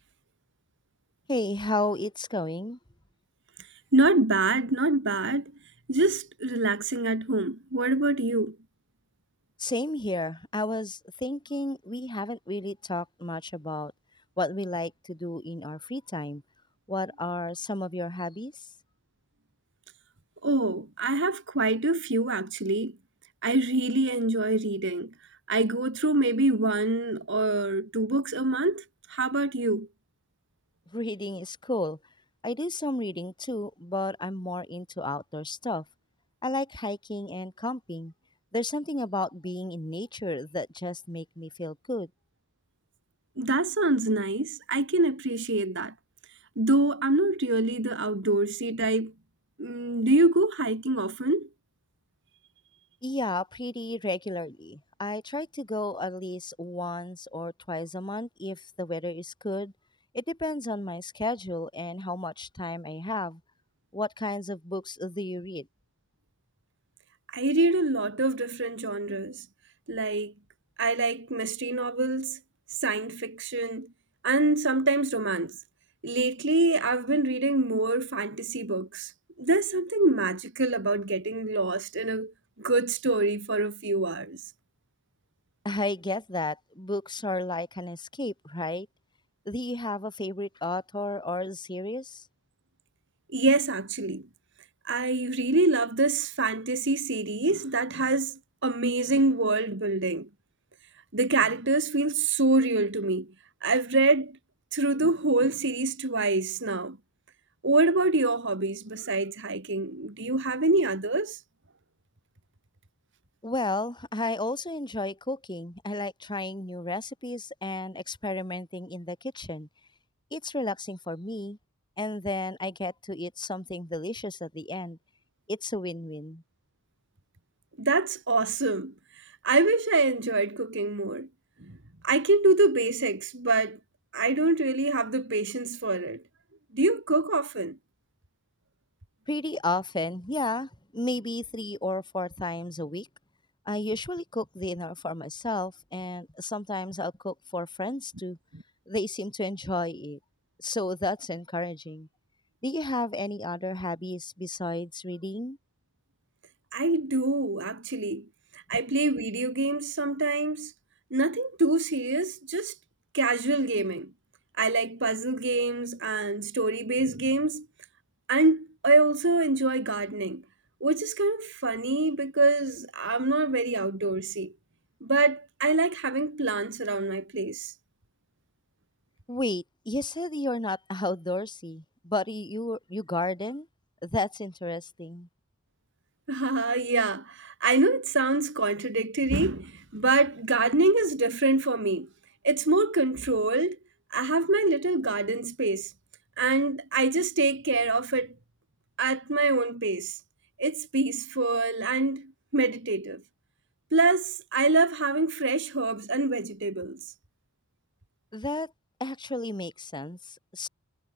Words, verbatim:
Hey, how it's going? Not bad, not bad. Just relaxing at home. What about you? Same here. I was thinking we haven't really talked much about what we like to do in our free time. What are some of your hobbies? Oh, I have quite a few actually. I really enjoy reading. I go through maybe one or two books a month. How about you? Reading is cool. I do some reading too, but I'm more into outdoor stuff. I like hiking and camping. There's something about being in nature that just make me feel good. That sounds nice. I can appreciate that. Though I'm not really the outdoorsy type. Mm, do you go hiking often? Yeah, pretty regularly. I try to go at least once or twice a month if the weather is good. It depends on my schedule and how much time I have. What kinds of books do you read? I read a lot of different genres. Like, I like mystery novels, science fiction, and sometimes romance. Lately, I've been reading more fantasy books. There's something magical about getting lost in a good story for a few hours. I get that. Books are like an escape, right? Do you have a favorite author or series? Yes, actually. I really love this fantasy series that has amazing world building. The characters feel so real to me. I've read through the whole series twice now. What about your hobbies besides hiking? Do you have any others? Well, I also enjoy cooking. I like trying new recipes and experimenting in the kitchen. It's relaxing for me, and then I get to eat something delicious at the end. It's a win win. That's awesome. I wish I enjoyed cooking more. I can do the basics, but I don't really have the patience for it. Do you cook often? Pretty often, yeah, maybe three or four times a week. I usually cook dinner for myself, and sometimes I'll cook for friends too. They seem to enjoy it, so that's encouraging. Do you have any other hobbies besides reading? I do, actually. I play video games sometimes. Nothing too serious, just casual gaming. I like puzzle games and story based games, and I also enjoy gardening, which is kind of funny because I'm not very outdoorsy. But I like having plants around my place. Wait, you said you're not outdoorsy, but you you garden? That's interesting. Yeah, I know it sounds contradictory, but gardening is different for me. It's more controlled. I have my little garden space and I just take care of it at my own pace. It's peaceful and meditative. Plus, I love having fresh herbs and vegetables. That actually makes sense.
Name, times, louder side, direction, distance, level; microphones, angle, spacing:
voice 1, 1.3-2.8 9.6-13.9 14.4-16.4 16.9-18.5 30.9-32.0 32.4-35.8 36.4-38.1 38.5-42.1 53.0-59.7 60.1-63.4 63.9-65.7 85.6-88.9 89.4-92.2 113.4-119.7 120.3-121.6 122.0-125.0 125.5-126.4 139.3-143.1 143.6-148.4 148.9-150.2 150.6-152.1 152.6-155.6 179.3-183.7 184.0-185.3 208.3-208.7 209.0-210.7, left 2 dB, 20° left, 6.5 m, -32 dB
voice 2, 3.9-5.4 5.9-8.6 20.4-22.9 23.4-25.1 25.5-29.9 43.4-45.9 46.6-49.1 49.6-51.5 67.3-69.5 69.9-70.3 70.8-72.4 72.8-73.9 74.2-75.6 76.0-79.1 79.4-82.3 82.6-84.4 93.3-94.2 94.8-100.3 101.1-103.3 103.6-104.3 104.7-107.0 107.6-111.4 127.8-131.3 132.0-133.8 134.1-136.2 136.7-137.8 156.7-158.2 158.5-160.7 161.1-162.8 163.1-164.1 164.6-167.7 168.3-170.4 170.8-174.5 175.0-177.7 186.3-192.1 192.4-193.8 194.1-195.9 196.4-198.3 199.0-200.2 200.6-203.2 203.9-207.1, right 2 dB, 55° right, 2.3 m, -25 dB
head